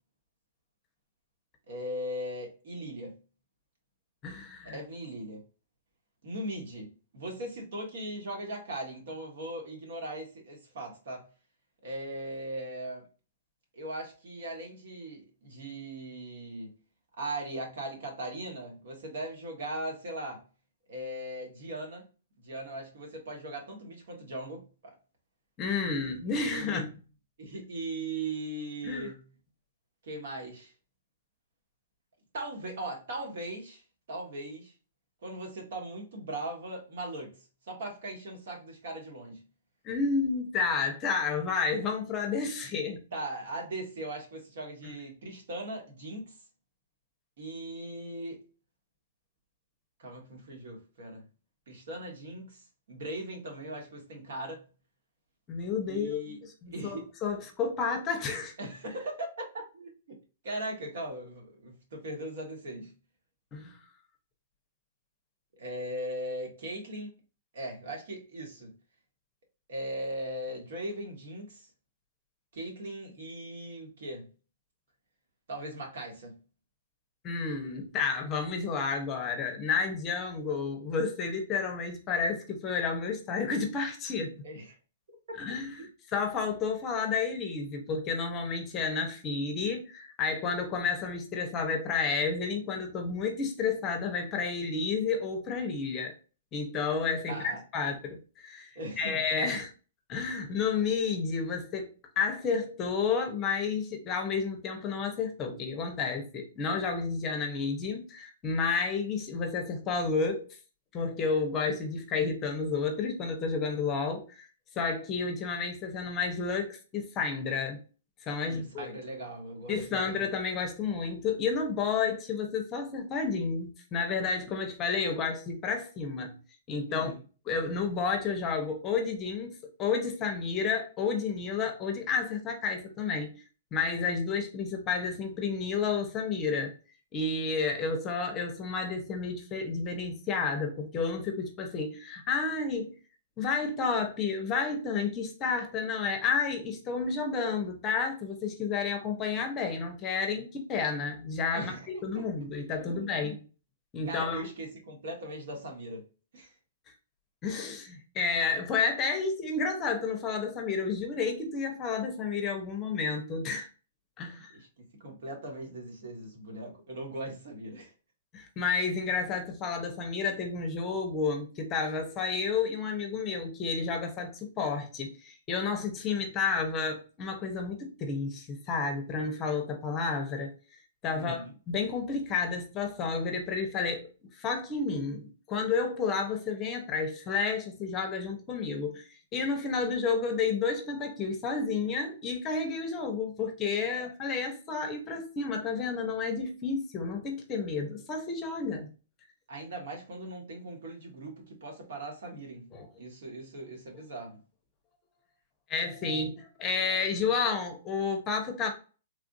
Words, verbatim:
É... Ilíria. Evelyn e Ilíria. No mid, você citou que joga de Akali, então eu vou ignorar esse, esse fato, tá? É... Eu acho que além de, de Ahri, Akali e Katarina, você deve jogar, sei lá, é... Diana. Diana, eu acho que você pode jogar tanto mid quanto jungle. Hum. E, e, e quem mais? Talvez, ó, talvez, talvez, quando você tá muito brava, uma Lux. Só pra ficar enchendo o saco dos caras de longe. Hum, tá, tá, vai, vamos pro A D C. Tá, A D C, eu acho que você joga de Tristana, Jinx e. Calma que me fugiu, pera. Tristana, Jinx, Draven também, eu acho que você tem cara. Meu E. Deus, sou, sou psicopata. Caraca, calma, eu tô perdendo os A D Cs. É. Caitlyn. É, eu acho que isso. É. Draven, Jinx, Caitlyn e. O quê? Talvez uma Kai'Sa. Hum, tá, vamos lá agora. Na Jungle, você literalmente parece que foi olhar o meu histórico de partida. Só faltou falar da Elise, porque normalmente é na Firi. Aí quando eu começo a me estressar, vai pra Evelyn. Quando eu tô muito estressada, vai pra Elise ou pra Lilia. Então é sempre as Ah. quatro. É, no mid, você acertou, mas ao mesmo tempo não acertou. O que que acontece? Não jogo de Diana mid, mas você acertou a Lux, porque eu gosto de ficar irritando os outros quando eu tô jogando LoL. Só que ultimamente está sendo mais Lux e Syndra. São as Hum, duas. Syndra é legal, eu E gosto de Sandra eu Syndra. também gosto muito. E no bot, você só acertou a Jinx. Na verdade, como eu te falei, eu gosto de ir pra cima. Então, Uhum. eu- no bot eu jogo ou de Jinx, ou de Samira, ou de Nila, ou de. Ah, acertou a Kai'Sa também. Mas as duas principais é sempre Nila ou Samira. E eu só, eu sou uma A D C meio dife- diferenciada, porque eu não fico tipo assim, ai, vai top, vai tanque, starta, não é? Ai, estou me jogando, tá? Se vocês quiserem acompanhar bem, não querem, que pena. Já matei todo mundo e tá tudo bem. Cara, eu Então, esqueci completamente da Samira. é, foi até isso engraçado tu não falar da Samira. Eu jurei que tu ia falar da Samira em algum momento. Esqueci completamente da existência desse boneco. Eu não gosto de Samira. Mas engraçado tu falar da Samira, teve um jogo que tava só eu e um amigo meu, que ele joga só de suporte. E o nosso time tava uma coisa muito triste, sabe? Pra não falar outra palavra. Tava Uhum. bem complicada a situação. Eu virei pra ele e falei: foca em mim. Quando eu pular, você vem atrás, flecha, se joga junto comigo. E no final do jogo eu dei dois pentakills sozinha e carreguei o jogo, porque eu falei, é só ir pra cima, tá vendo? Não é difícil, não tem que ter medo, só se joga. Ainda mais quando não tem controle de grupo que possa parar a Samira, hein? Isso, isso, isso é bizarro. É sim. É, João, o papo tá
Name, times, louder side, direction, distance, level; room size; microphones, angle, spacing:
voice 1, 1.7-3.2 4.6-5.4 6.2-11.3 11.8-13.1 13.7-16.7 17.2-20.4 20.9-22.1 22.4-24.9 26.5-26.8 27.4-29.2 30.0-30.7 32.3-33.8 34.1-34.7 35.2-37.4 37.7-39.4 43.1-46.3 47.4-48.4 50.0-51.3 51.7-54.6 55.9-56.4 56.7-57.1 58.6-60.2 60.4-62.9 65.6-67.2 67.5-68.8 69.7-71.7 72.5-74.3 75.5-76.4 84.4-84.7 85.8-85.9 97.3-97.6 98.7-99.3 118.4-120.2 126.9-127.2 151.5-152.3 152.8-153.4 154.1-156.0 156.3-156.5 164.3-167.9 181.1-181.5 193.9-194.1 199.5-202.7 203.0-204.4, right 1 dB, 70° right, 1.4 m, -39 dB
voice 2, 4.2-4.8 25.6-26.8 28.8-29.1 39.8-43.0 55.5-58.5 63.5-63.7 77.2-84.4 85.4-85.8 86.1-96.1 96.5-99.7 100.1-110.5 110.9-114.5 114.8-117.8 118.3-118.9 119.7-126.4 126.7-127.1 127.5-133.4 133.7-136.7 137.1-142.9 143.4-151.7 152.0-153.3 153.9-154.5 157.4-163.7 164.2-164.5 168.3-180.5 181.0-184.1 184.4-198.9 202.7-202.9 205.7-208.7, left 5 dB, 25° left, 0.7 m, -31 dB
3.4 x 2.5 x 2.5 m
hypercardioid pair, 150°, 0 cm